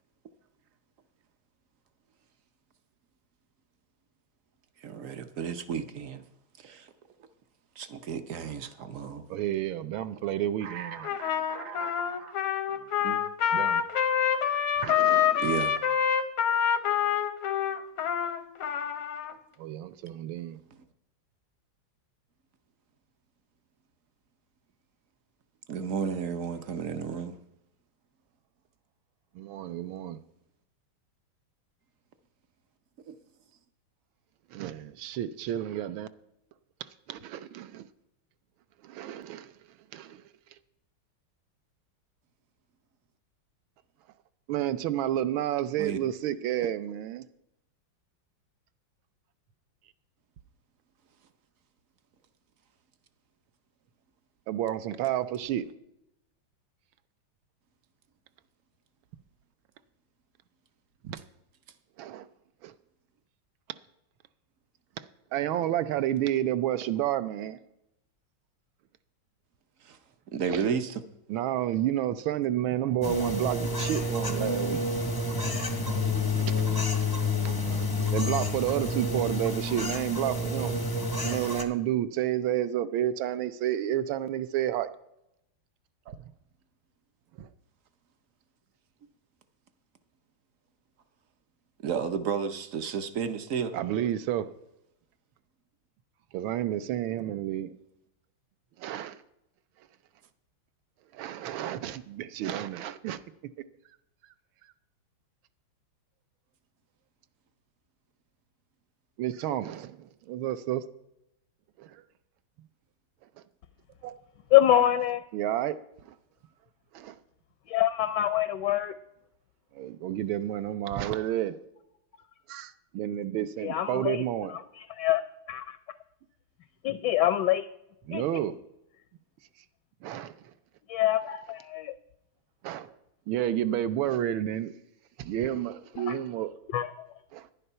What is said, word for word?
Get ready for this weekend. Some good games come on. Oh, yeah, yeah. Bama play that weekend. Bama. Yeah. Oh, yeah, I'm tuned in. Good morning, everyone coming in the room. Good morning, good morning. Man, shit, chilling, goddamn. Man, to my little Nas X, Yeah. little sick ass, man. That boy on some powerful shit. I don't like how they did that boy Shadar, man. They released him. No, you know, Sunday, man, them boys weren't blocking shit for him last week. They blocked for the other two quarterbacks and shit. They ain't blocked for him. And they were letting them dudes tear his ass up every time they say, every time the nigga said hi. The other brothers, the suspended still? I believe so. Because I ain't been seeing him in the league. Bet you on that. Miss Thomas, what's up, sister? Good morning. You all right? Yeah, I'm on my way to work. Hey, go get that money. I'm already ready. Been in that bitch since Yeah, I'm four this late. morning. Yeah, I'm late. No. Yeah, I'm tired. Yeah, get baby boy ready then. Get him, get him up.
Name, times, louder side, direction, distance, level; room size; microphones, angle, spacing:
voice 1, 4.8-6.2 6.6-6.9 7.8-9.2 10.6-12.4 13.0-13.2 14.8-15.1 15.4-15.8 20.7-20.8 25.7-27.4 45.8-46.0 69.8-70.0 70.3-71.0 86.1-86.2 91.8-93.8, right 6 dB, 60° right, 0.8 m, -33 dB
voice 2, 9.3-11.1 13.5-13.8 14.8-15.5 19.6-20.6 29.3-30.2 34.5-36.1 37.1-37.9 38.8-39.5 39.9-40.2 44.5-47.2 54.5-55.7 61.0-61.2 62.0-62.3 62.6-62.7 65.3-67.6 70.5-70.6 71.3-74.8 76.4-76.6 77.4-80.7 81.2-84.9 87.4-87.5 93.7-94.5 96.3-97.7 98.8-99.2 101.1-103.2 109.2-110.8 111.8-112.0 114.0-114.2 115.3-115.8 116.1-116.2 116.9-117.2 119.7-121.5 122.5-124.5 128.1-128.5 130.0-130.3 132.6-132.9 133.3-134.7 135.2-136.5 137.3-137.5, right 12 dB, 80° right, 1.4 m, -30 dB
Trumpet, 11.0-19.3, left 8 dB, 90° left, 1.8 m, -26 dB
sound 1, 73.0-81.6, left 2 dB, 35° left, 0.3 m, -29 dB
voice 3, 114.5-115.2 117.7-118.9 123.6-124.2 125.0-125.2 125.5-125.8 126.8-127.6 128.1-128.2 130.9-131.9 136.7-136.9, left 13 dB, 75° left, 1.0 m, -24 dB
11.0 x 10.0 x 5.6 m
omnidirectional pair, 2.2 m